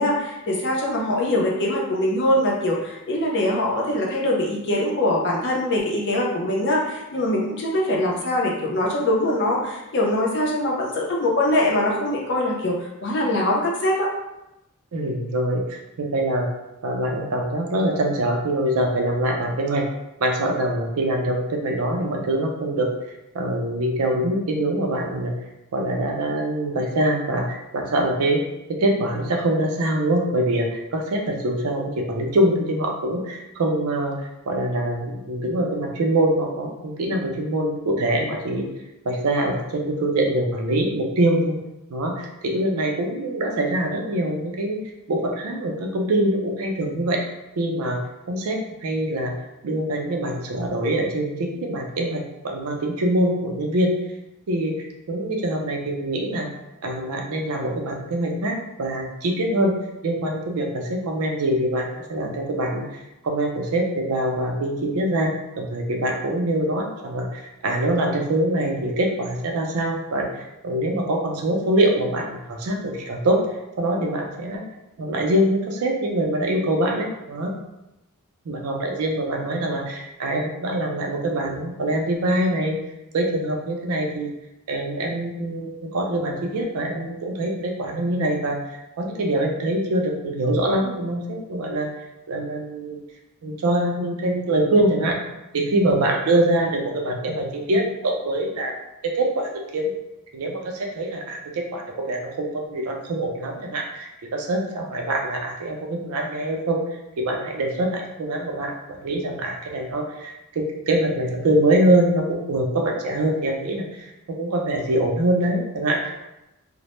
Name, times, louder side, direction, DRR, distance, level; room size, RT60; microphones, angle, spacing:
voice 1, 0.0-14.1, left 1 dB, 55° left, -2 dB, 0.5 m, -23 dB
voice 2, 14.9-16.5 16.8-19.8 20.2-22.9 23.3-25.3 25.7-28.4 28.7-34.2 34.5-38.7 39.0-41.5 41.9-44.8 45.1-47.2 47.6-48.0 48.3-49.3 49.6-53.9 54.5-56.5 56.8-59.8 60.0-73.4 73.8-74.6 75.0-77.5 78.5-82.7 83.1-84.3 84.7-88.6 89.0-91.9 92.3-93.0 93.4-95.2 95.5-98.7 99.1-99.9 100.3-106.8 107.2-114.1 114.4-116.1, right 1 dB, 80° right, 1 dB, 0.4 m, -24 dB
2.1 x 2.0 x 2.9 m, 0.93 s
head